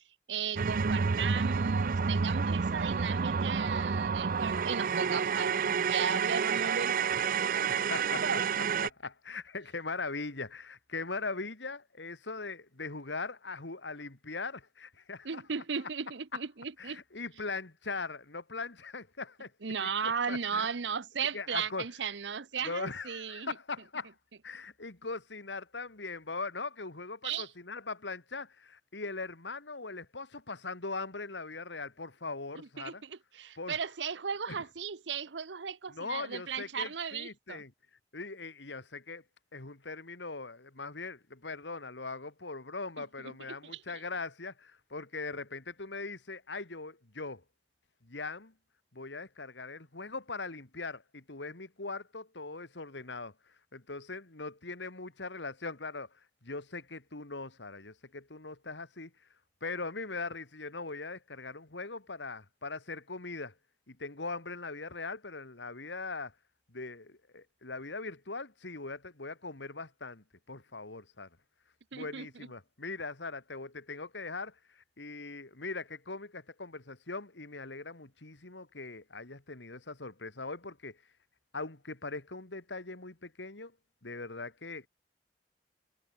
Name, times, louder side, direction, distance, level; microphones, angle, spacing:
voice 1, 0.3-8.5 15.2-17.0 19.6-23.5 27.2-27.5 32.8-37.6 43.0-44.0 71.9-72.5, right 6 dB, 80° right, 0.9 m, -36 dB
sound 1, 0.6-8.9, right 6 dB, 50° right, 0.5 m, -29 dB
voice 2, 7.7-8.4 8.8-15.4 15.8-15.9 16.3-16.4 16.8-20.7 21.3-21.9 22.6-24.1 24.4-33.0 33.6-33.9 34.5-34.6 35.9-37.7 38.1-39.2 39.5-47.4 48.0-48.5 48.9-56.1 56.4-59.1 59.6-63.5 63.9-66.3 66.7-71.3 71.9-81.0 81.5-83.7 84.0-84.9, left 3 dB, 85° left, 2.4 m, -40 dB
head